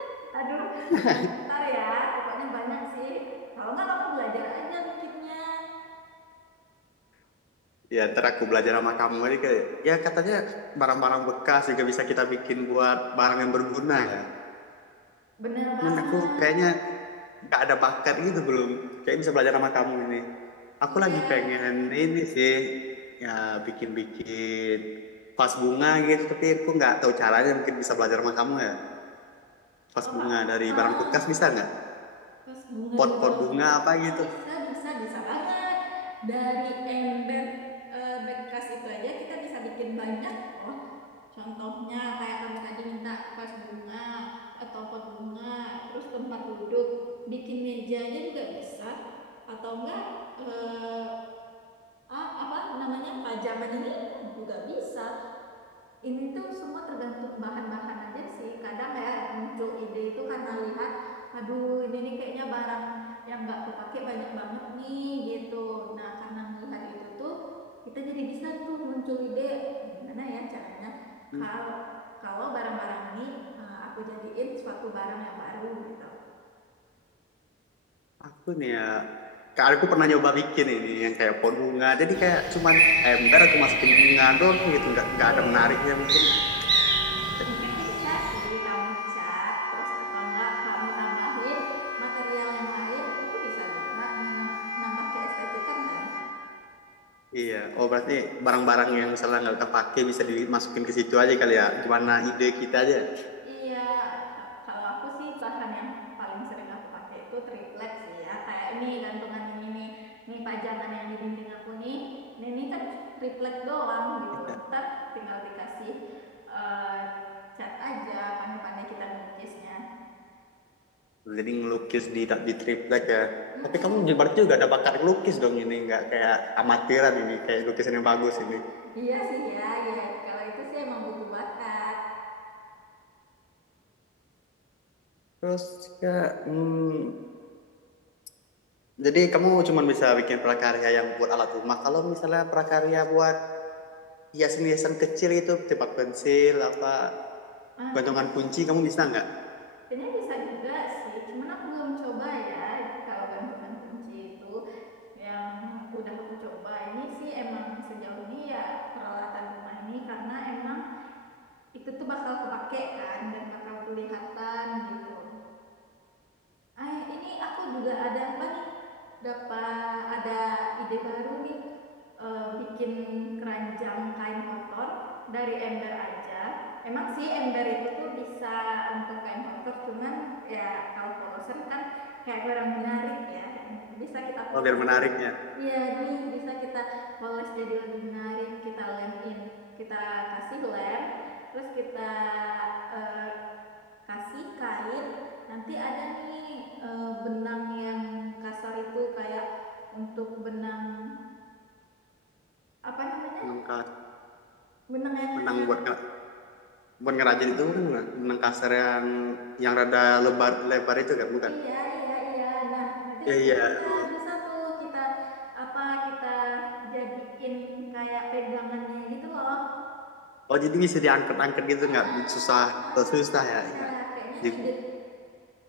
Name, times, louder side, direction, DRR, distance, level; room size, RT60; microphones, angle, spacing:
voice 1, 0.3-3.2 3.6-5.6 15.4-16.5 20.9-21.5 30.0-31.2 32.5-33.5 34.0-37.5 37.9-40.8 41.4-44.3 44.5-46.9 47.3-49.0 49.5-50.1 50.4-51.1 52.1-55.1 56.0-62.9 63.3-67.4 67.9-70.9 71.3-71.8 72.2-76.1 85.2-85.5 87.4-91.6 92.0-96.1 103.4-105.9 106.2-112.0 112.4-112.9 113.2-114.9 115.1-117.1 117.6-119.9 123.5-124.1 128.0-128.2 128.9-132.0 147.8-148.3 149.9-154.8 155.1-160.9 161.8-165.4 166.8-168.6 169.2-171.6 172.2-174.9 175.3-176.6 176.8-185.0 185.5-189.5 189.8-191.1 191.5-193.3 194.1-195.1 195.5-199.5 199.9-201.1 202.8-203.5 204.9-205.7 211.4-219.6 221.8-224.7, right 1 dB, 75° right, -2 dB, 1.2 m, -33 dB
voice 2, 0.9-1.3 7.9-10.5 10.7-14.3 15.8-16.8 17.4-18.8 19.1-20.3 20.8-22.7 23.2-24.8 25.4-28.8 30.0-31.7 33.0-34.3 71.3-71.5 78.2-79.1 79.6-86.3 97.3-103.0 121.3-123.4 123.7-128.6 135.4-135.7 136.0-137.1 139.0-143.4 144.3-147.1 147.9-149.2 184.5-185.3 203.4-203.8 205.4-206.0 207.0-211.5 213.3-214.1 220.5-223.9 224.4-224.6, left 6 dB, 75° left, 11 dB, 0.3 m, -24 dB
sound 1, 82.1-88.5, right 2 dB, 25° right, 0.7 m, -23 dB
Wind instrument woodwind instrument, 84.5-96.2, left 2 dB, 25° left, 0.6 m, -33 dB
9.6 x 4.7 x 4.3 m, 2.4 s
head